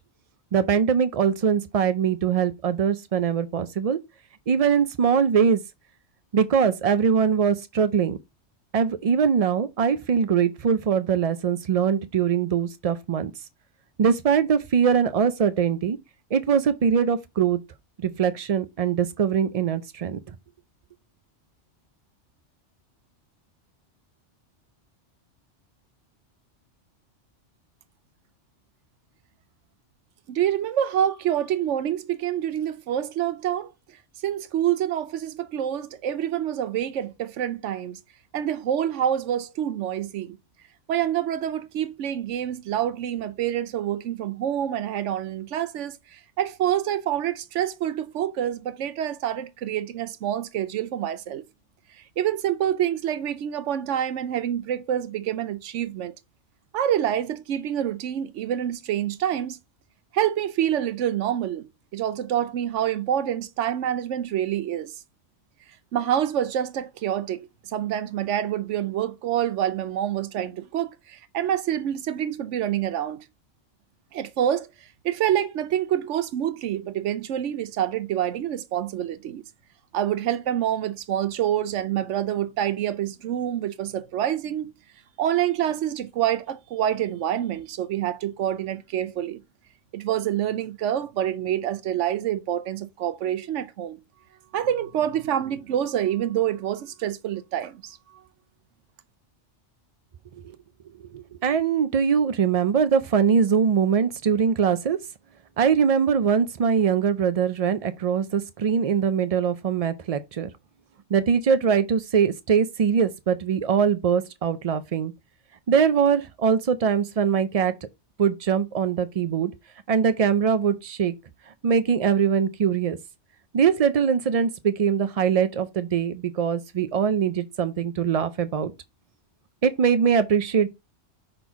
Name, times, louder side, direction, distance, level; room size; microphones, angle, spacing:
voice 1, 0.5-4.0 4.5-5.6 6.3-8.2 8.7-13.3 14.0-16.0 16.3-17.6 18.0-20.3 101.1-105.0 105.6-110.5 111.1-115.1 115.7-117.7 118.2-119.5 119.9-121.1 121.6-123.0 123.5-128.7 129.6-130.7, right 7 dB, 70° right, 0.3 m, -22 dB
voice 2, 30.3-33.7 34.2-38.0 38.3-40.4 40.9-51.4 52.2-56.1 56.7-59.6 60.1-64.9 65.9-73.2 74.1-74.7 75.0-79.4 79.9-84.7 85.2-89.4 89.9-94.0 94.5-98.0, right 10 dB, 85° right, 1.0 m, -27 dB
6.1 x 3.8 x 4.6 m
omnidirectional pair, 1.2 m